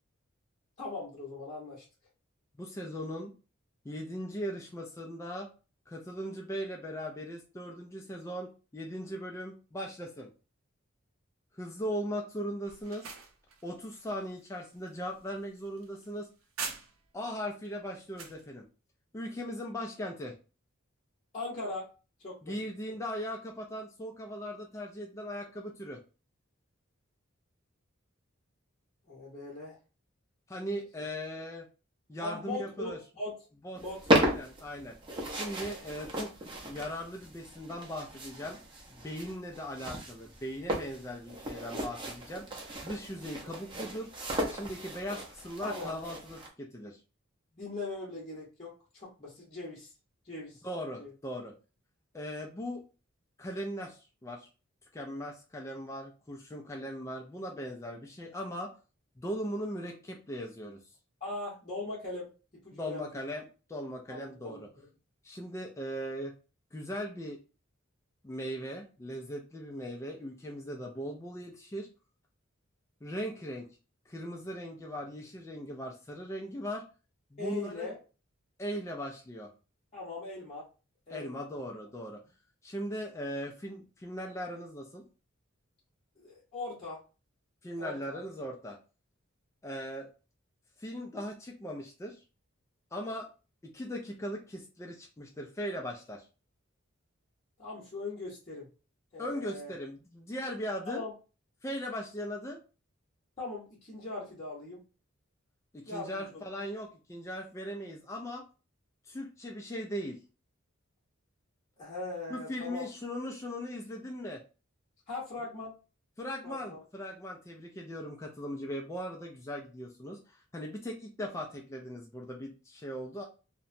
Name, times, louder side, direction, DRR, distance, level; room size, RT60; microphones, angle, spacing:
voice 1, 0.8-1.8 21.3-21.9 22.2-22.5 29.1-29.8 32.2-33.4 33.8-34.0 45.6-46.0 47.5-49.9 50.2-50.6 51.0-51.1 61.2-62.3 62.6-63.2 64.1-64.9 77.4-78.0 79.9-80.6 81.1-81.5 86.2-87.0 87.8-88.2 97.6-98.7 99.1-99.7 100.9-101.1 103.4-104.8 105.9-106.2 111.8-112.8 115.1-115.8 116.4-116.8, left 2 dB, 35° left, -7 dB, 0.8 m, -40 dB
voice 2, 2.6-3.3 3.8-5.5 5.9-10.3 11.5-13.1 13.6-16.3 17.1-18.7 19.1-20.3 22.4-26.0 30.5-31.7 32.1-33.0 33.6-33.8 34.1-35.0 35.3-36.3 36.7-38.6 38.9-42.5 42.8-44.1 44.4-47.0 50.6-51.5 52.1-52.8 53.4-54.5 54.9-58.7 59.2-60.8 62.7-64.7 65.2-66.3 66.7-67.4 68.2-71.9 73.0-73.7 74.1-76.8 77.3-77.9 78.6-79.5 81.1-82.2 82.6-85.0 87.6-88.8 89.6-90.1 90.8-92.2 92.9-93.3 93.6-96.3 99.2-101.0 101.6-102.6 105.7-108.4 109.0-110.2 112.3-114.4 116.2-123.2, equal, 15° left, 0 dB, 0.3 m, -39 dB
sound 1, 12.7-17.2 17.6-18.4, right 5 dB, 90° right, 0.6 m, -45 dB
sound 2, 33.7-46.5, right 1 dB, 25° right, 0.6 m, -35 dB
2.8 x 2.1 x 2.5 m, 0.33 s
head